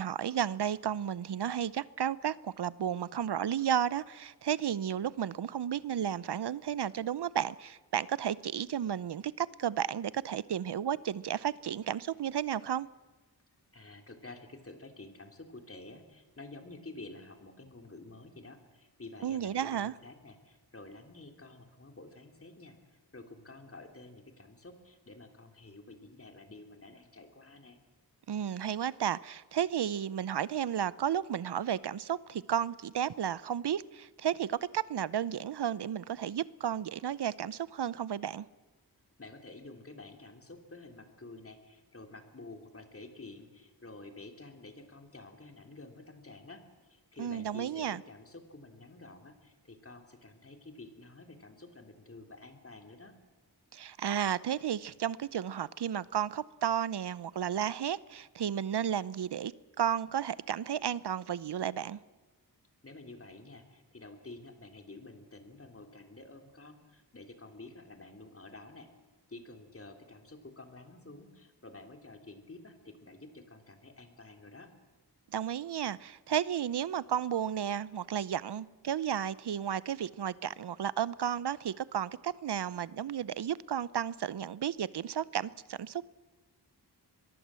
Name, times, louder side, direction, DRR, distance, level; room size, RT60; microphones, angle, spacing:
voice 1, 0.0-12.9 19.2-19.9 28.3-38.5 47.2-48.0 53.7-59.5 59.8-62.0 75.3-86.1, right 9 dB, 80° right, 19 dB, 0.7 m, -33 dB
voice 2, 13.7-22.8 23.1-27.8 39.2-46.6 46.9-53.1 62.8-68.9 69.3-74.7, left 2 dB, 35° left, 5 dB, 3.3 m, -50 dB
23.5 x 22.0 x 7.6 m, 1.2 s
wide cardioid pair, 90°, 40 cm